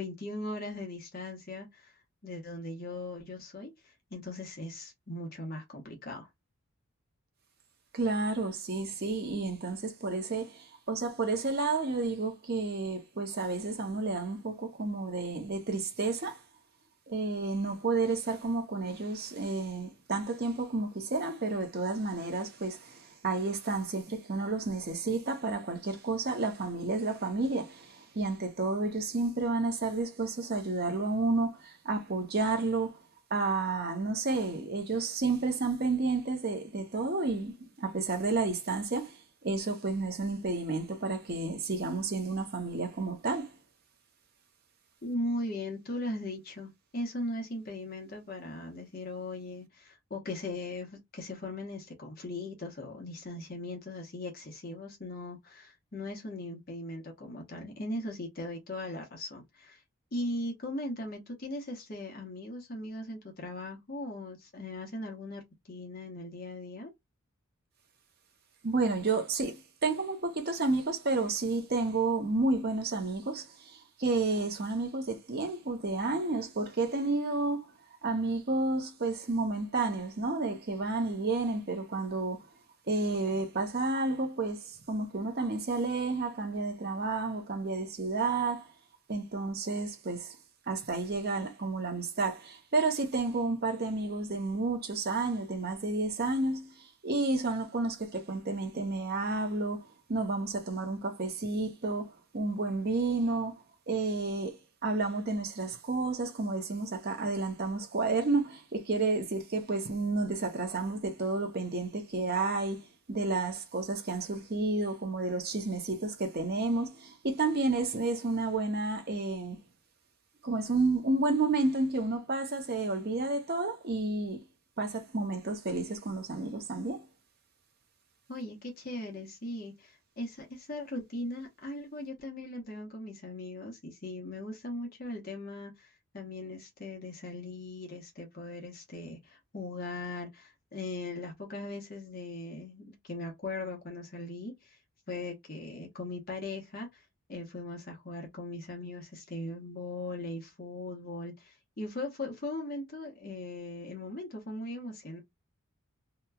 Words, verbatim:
veintiuna horas de distancia de donde yo, yo soy, entonces es mucho más complicado. Claro, sí, sí, y entonces por ese, o sea, por ese lado yo digo que pues a veces a uno le da un poco como de, de tristeza, eh, no poder estar como con ellos eh, tanto tiempo como quisieran, pero de todas maneras pues ahí están, siempre que uno los necesita para cualquier cosa, la familia es la familia y ante todo ellos siempre van a estar dispuestos a ayudarlo a uno, a apoyarlo, a, no sé, ellos siempre están pendientes de, de todo y a pesar de la distancia, eso pues no es un impedimento para que sigamos siendo una familia como tal. Muy bien, tú lo has dicho. Eso no es impedimento para decir, oye, o que se, que se formen este conflictos o distanciamientos así excesivos, no, no es un impedimento como tal. En eso sí te doy toda la razón. Y coméntame, ¿tú tienes este amigos, amigas en tu trabajo o eh, hacen alguna rutina en el día a día? Bueno, yo sí tengo muy poquitos amigos, pero sí tengo muy buenos amigos que son amigos de tiempo, de años, porque he tenido amigos pues momentáneos, ¿no? De que van y vienen, pero cuando eh, pasa algo, pues como que uno también se aleja, cambia de trabajo, cambia de ciudad, entonces pues hasta ahí llega la- como la amistad. Pero sí tengo un par de amigos de muchos años, de más de diez años, y son los con los que frecuentemente me hablo, nos vamos a tomar un cafecito, un buen vino, eh, hablamos de nuestras cosas, como decimos acá, adelantamos cuaderno, que quiere decir que pues nos desatrasamos de todo lo pendiente que hay, de las cosas que han surgido, como de los chismecitos que tenemos, y también es, es una buena, eh, como es un, un buen momento en que uno pasa, se olvida de todo y pasa momentos felices con los amigos también. Oye, qué chévere, sí. Esa, esa rutina, algo yo también la tengo con mis amigos y sí, me gusta mucho el tema también este de salir, este poder este jugar. Eh, las pocas veces de que me acuerdo cuando salí fue que con mi pareja eh, fuimos a jugar con mis amigos este vóley, fútbol y fue fue fue un momento, eh, el momento fue muy emocionante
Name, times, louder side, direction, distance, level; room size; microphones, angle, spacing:
voice 1, 0.0-1.9 2.2-3.7 4.1-6.3 45.0-59.8 60.1-65.4 65.7-66.9 128.3-144.8 145.1-146.9 147.3-155.2, left 2 dB, 40° left, 0.9 m, -39 dB
voice 2, 7.9-16.4 17.1-33.0 33.3-39.2 39.4-43.5 68.6-77.7 78.0-82.5 82.9-88.7 89.1-90.4 90.7-119.6 120.4-124.4 124.8-127.1, right 3 dB, 45° right, 0.7 m, -31 dB
2.9 x 2.3 x 2.2 m
head